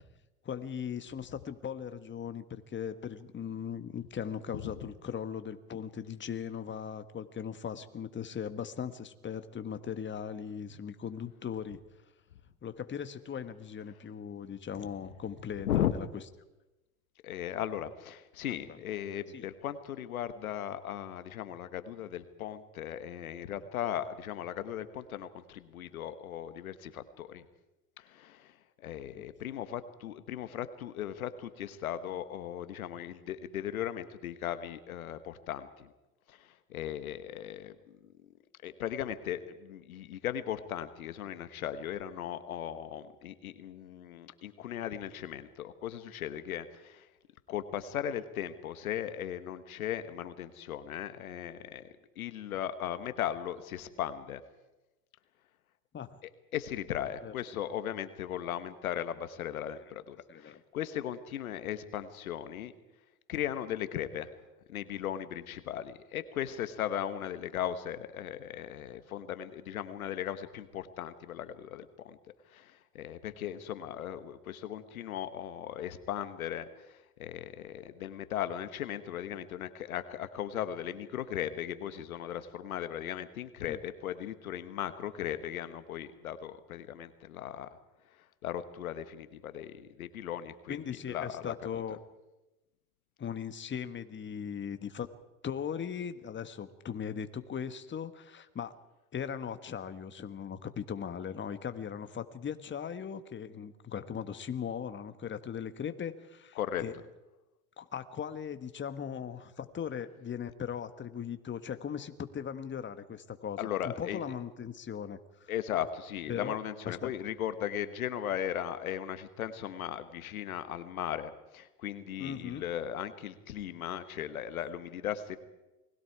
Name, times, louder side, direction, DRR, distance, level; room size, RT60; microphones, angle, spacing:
voice 1, 0.4-11.8 12.6-16.1 18.5-18.8 19.3-19.5 29.1-29.2 55.9-56.2 57.2-57.3 60.3-60.6 83.7-83.8 90.7-92.0 93.2-95.1 95.4-98.7 99.1-106.9 107.8-115.5 116.3-116.6 116.9-117.1 122.2-122.6, left 8 dB, 25° left, 10 dB, 1.6 m, -39 dB
voice 2, 17.2-27.5 28.0-35.9 36.3-38.3 38.6-47.1 47.5-54.4 56.2-62.7 63.3-64.3 64.7-72.2 72.5-87.7 88.1-91.5 91.9-92.0 106.5-106.8 113.6-114.2 115.5-125.4, left 10 dB, 85° left, 12 dB, 1.4 m, -37 dB
29.5 x 21.0 x 4.8 m, 1.0 s
hypercardioid pair, 85°, 41 cm